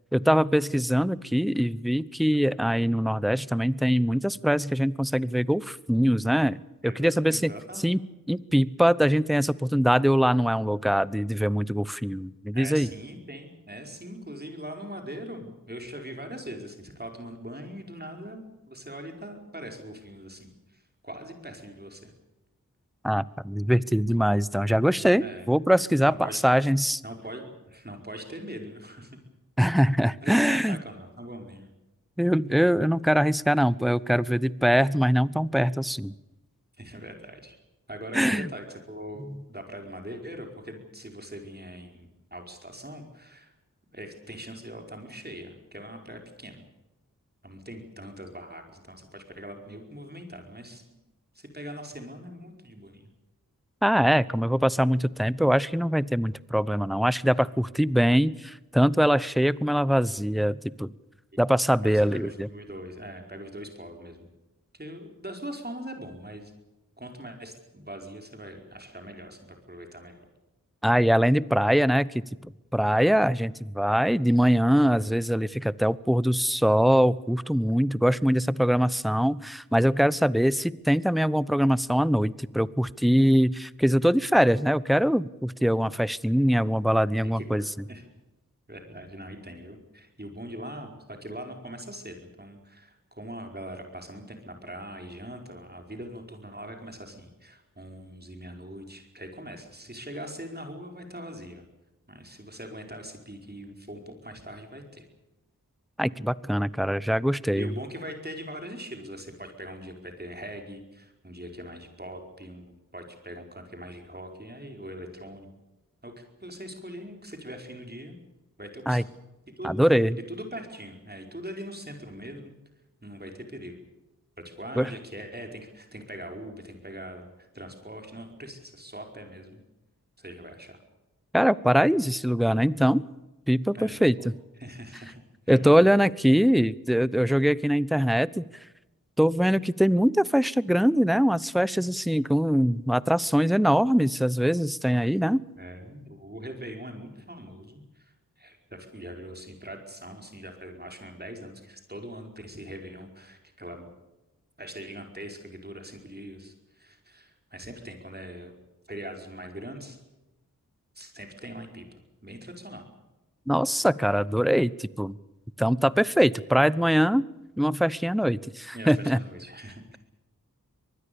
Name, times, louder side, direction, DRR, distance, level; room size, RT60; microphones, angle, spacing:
voice 1, 0.1-6.6 6.8-7.5 7.8-8.0 8.3-12.9 23.0-27.0 29.6-30.8 32.2-36.1 38.1-38.5 53.8-60.9 61.4-62.5 70.8-87.6 106.0-107.7 118.9-119.0 119.6-120.2 124.8-124.9 131.3-133.0 133.5-134.3 135.5-138.5 139.2-145.4 163.5-165.2 165.6-167.2 167.6-169.2, equal, ahead, 19 dB, 0.9 m, -23 dB
voice 2, 6.8-7.9 12.5-18.4 18.7-22.1 25.2-25.5 26.1-26.4 27.0-29.1 30.2-31.7 36.8-37.6 37.9-43.5 43.9-46.6 47.4-50.8 51.3-53.1 61.8-64.3 64.7-66.5 67.0-70.2 87.2-88.0 88.7-101.6 102.1-105.0 107.5-115.5 116.0-116.1 116.4-118.2 118.6-119.1 119.6-119.7 120.3-122.5 123.0-123.7 124.4-129.6 130.2-130.8 133.7-134.0 134.6-136.0 144.9-145.1 145.6-153.9 154.6-158.5 158.9-160.0 160.9-162.8 168.7-170.0, equal, 30° right, 4 dB, 4.9 m, -41 dB
25.0 x 20.0 x 7.0 m, 0.99 s
wide cardioid pair, 45°, 34 cm